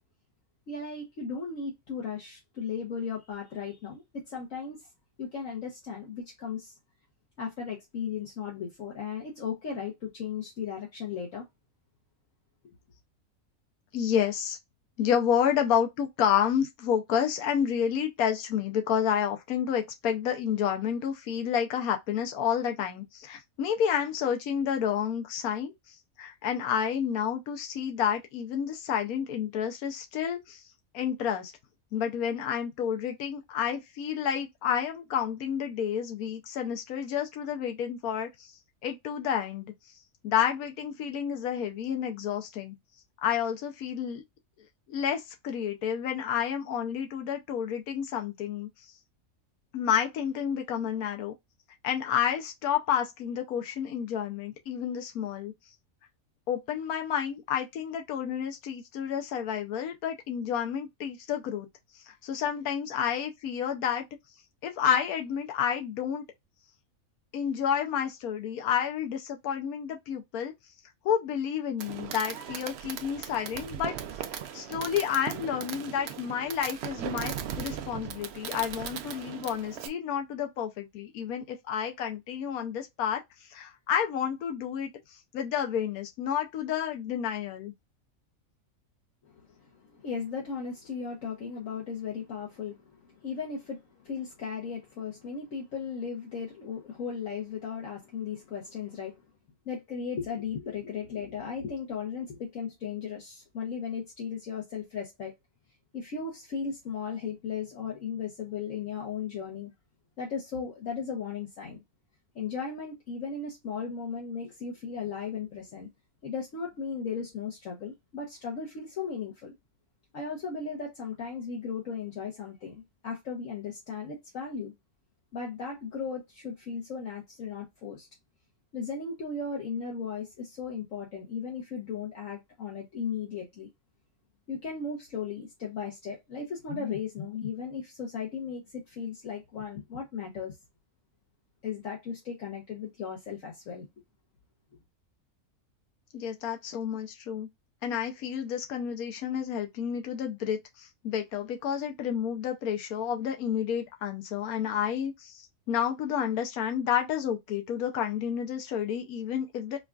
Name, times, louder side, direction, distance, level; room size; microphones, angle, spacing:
voice 1, 0.7-4.9 5.2-6.8 7.4-11.4 89.2-99.2 99.7-105.4 105.9-109.7 110.2-111.8 112.3-115.9 116.2-119.5 120.1-124.7 125.3-128.1 128.7-133.7 134.5-140.6 141.6-143.9, left 6 dB, 65° left, 1.3 m, -36 dB
voice 2, 13.9-14.6 15.0-30.6 30.9-31.5 31.9-38.5 38.8-39.7 40.2-42.8 43.2-44.2 44.9-48.7 49.7-51.3 51.8-55.5 56.5-61.7 62.1-64.0 64.6-66.2 67.3-70.5 71.0-73.9 74.5-87.7 146.1-147.5 147.8-159.8, left 8 dB, 85° left, 1.1 m, -30 dB
Fireworks, 71.8-79.9, right 9 dB, 65° right, 0.6 m, -38 dB
4.8 x 2.3 x 2.3 m
omnidirectional pair, 1.5 m